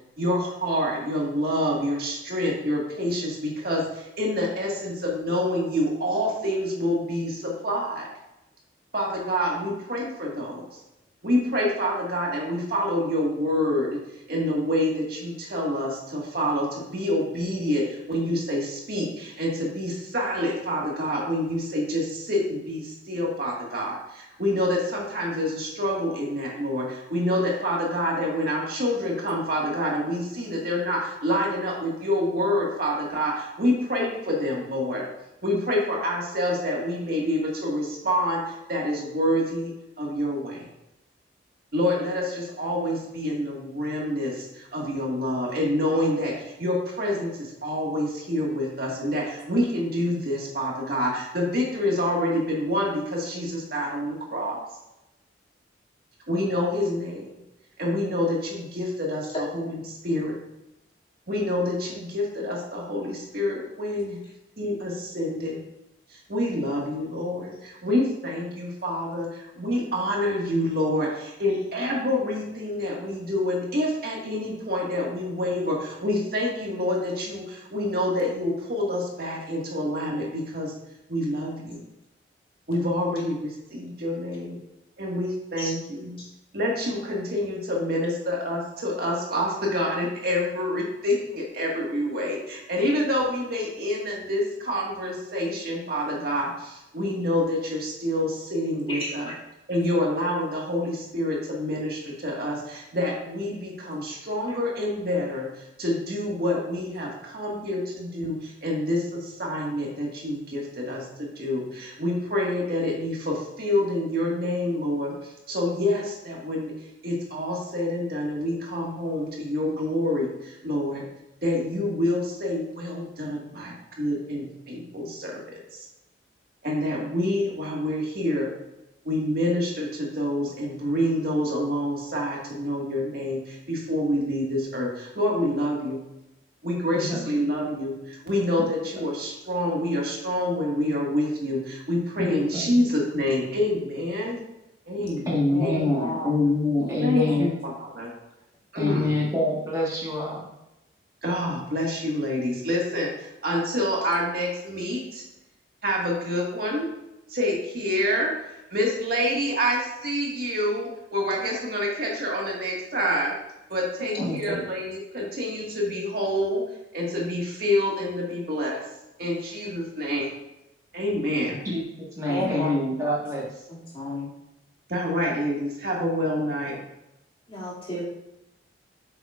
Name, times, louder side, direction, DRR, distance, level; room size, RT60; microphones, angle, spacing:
voice 1, 0.2-8.1 8.9-10.6 11.2-14.0 14.3-35.0 35.4-39.7 40.0-40.7 41.7-46.3 46.6-54.6 56.3-57.3 57.8-60.4 61.3-64.2 64.6-65.6 66.1-80.7 81.1-81.8 82.7-84.6 85.0-86.2 86.5-99.3 99.7-105.5 105.8-116.7 117.0-121.0 121.4-125.9 126.6-128.5 129.1-136.0 136.6-144.4 144.9-145.9 147.0-148.1 148.7-149.1 151.2-155.2 155.8-156.9 157.3-163.4 163.7-166.6 166.9-168.8 169.2-170.3 170.9-171.6 174.9-176.8, left 1 dB, 55° right, -2 dB, 1.8 m, -27 dB
voice 2, 142.2-142.8 145.3-147.6 148.7-150.5 164.2-164.6 171.6-173.5, left 2 dB, 20° right, -4 dB, 1.5 m, -26 dB
voice 3, 172.3-172.7 173.7-174.3 177.5-178.0, left 1 dB, 30° left, -5 dB, 2.4 m, -32 dB
8.6 x 6.9 x 2.5 m, 0.91 s
head